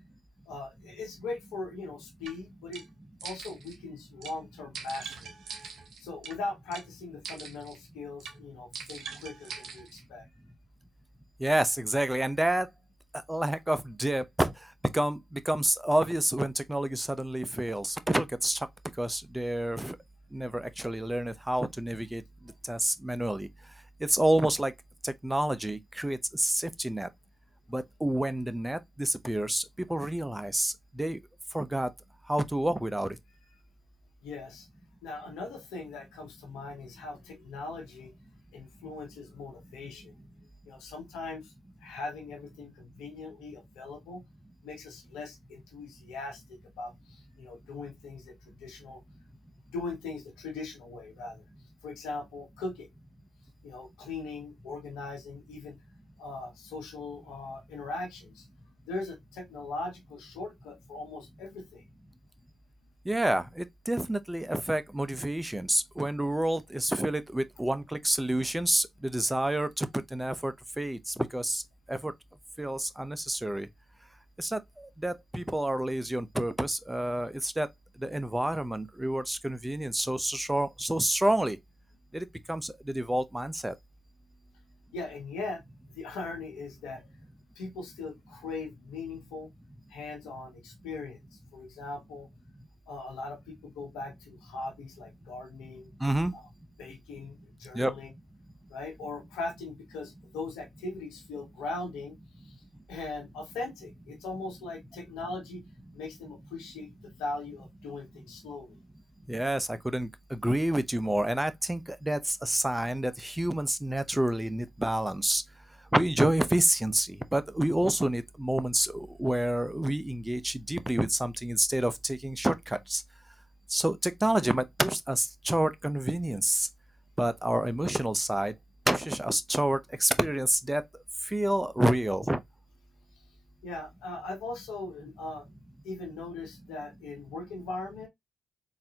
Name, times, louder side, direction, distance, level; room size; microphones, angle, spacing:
voice 1, 0.5-2.8 3.2-5.4 6.0-10.2 34.2-34.7 35.0-38.1 38.5-40.1 40.7-41.5 41.8-44.2 44.6-49.0 49.7-51.4 51.8-52.9 53.6-55.7 56.2-58.4 58.9-61.8 84.9-85.6 85.9-87.1 87.5-89.5 89.9-91.2 91.5-92.3 92.9-95.9 96.3-96.4 96.8-98.1 98.7-102.5 102.9-105.6 105.9-108.8 133.6-135.4 135.8-138.1, left 3 dB, 90° left, 1.1 m, -40 dB
sound 1, 2.3-2.4 2.7-2.9 3.2-3.8 4.2-4.4 4.7-6.4 6.7-6.9 7.2-7.8 8.2-8.4 8.7-10.0, right 6 dB, 75° right, 0.9 m, -42 dB
voice 2, 11.4-12.7 13.3-14.5 14.9-18.7 19.0-20.0 20.3-22.2 22.6-23.5 24.0-24.7 25.0-27.1 27.7-29.6 29.9-31.2 31.5-31.9 32.3-33.2 63.1-71.6 71.9-72.1 72.6-73.7 74.4-77.7 78.0-81.6 82.1-83.7 96.0-96.3 97.7-97.9 109.3-115.4 115.9-123.0 123.7-126.7 127.2-128.5 128.9-130.8 131.3-132.4, right 1 dB, 15° right, 0.6 m, -28 dB
3.9 x 2.7 x 2.8 m
supercardioid pair, 45°, 0 cm